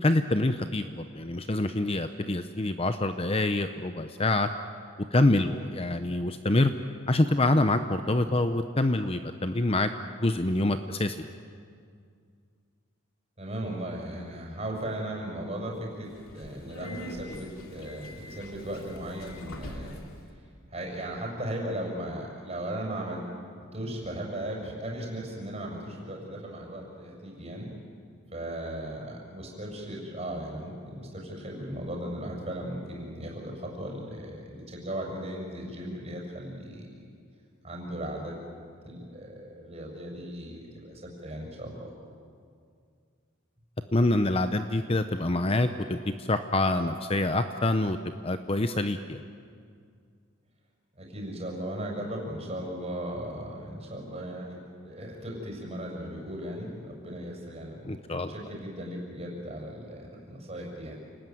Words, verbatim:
خلّي التمرين خفيف برضه، يعني مش لازم عشرين دقيقة، ابتدي يا سيدي بعشر دقايق، ربع ساعة وكمّل ويعني واستمر عشان تبقى عادة معاك مرتبطة وتكمّل ويبقى التمرين معاك جزء من يومك أساسي يعني. تمام والله، يعني هاحاول فعلًا أعمل الموضوع ده، فكرة آه، إن الواحد يثبّت آآ يثبّت وقت معيّن آآ هي يعني حتى هيبقى لو ما لو أنا ما عملتوش فهابقى قافش قافش نفسي إن أنا ما عملتوش في الوقت ده، فمع الوقت هتيجي يعني. ف مستبشر آه، يعني ممكن مستبشر خير بالموضوع ده، إن الواحد فعلًا ممكن ياخد الخطوة ال اللي تشجّعه بعد كده ينزل الgym، اللي هي تخلّي عنده العادات ال الرياضية دي تبقى ثابتة يعني إن شاء الله. أتمنى إن العادات دي كده تبقى معاك وتدّيك صحة نفسية أحسن وتبقى كويسة ليك يعني. أكيد إن شاء الله، وأنا هاجرّب وإن شاء الله إن شاء الله يعني ت تؤتي ثمارها زي ما بيقولوا يعني، ربنا ييسّر يعني. إن شاء الله. ومتشكّر جدًا ليك بجد على ال النصايح دي يعني.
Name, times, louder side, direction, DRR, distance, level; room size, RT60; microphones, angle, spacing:
voice 1, 0.0-4.5 5.1-6.7 7.1-9.9 10.2-11.3 43.9-48.0 48.2-49.2 57.8-58.3, left 2 dB, 25° left, 9 dB, 0.8 m, -26 dB
voice 2, 13.4-20.0 20.3-23.2 23.7-27.7 28.3-37.1 37.6-38.3 38.8-41.9 50.9-61.0, right 1 dB, 30° right, -1 dB, 6.4 m, -37 dB
Subway metro underground, 16.0-20.2, left 1 dB, 80° left, 2.9 m, -43 dB
29.0 x 19.5 x 9.3 m, 2.2 s
head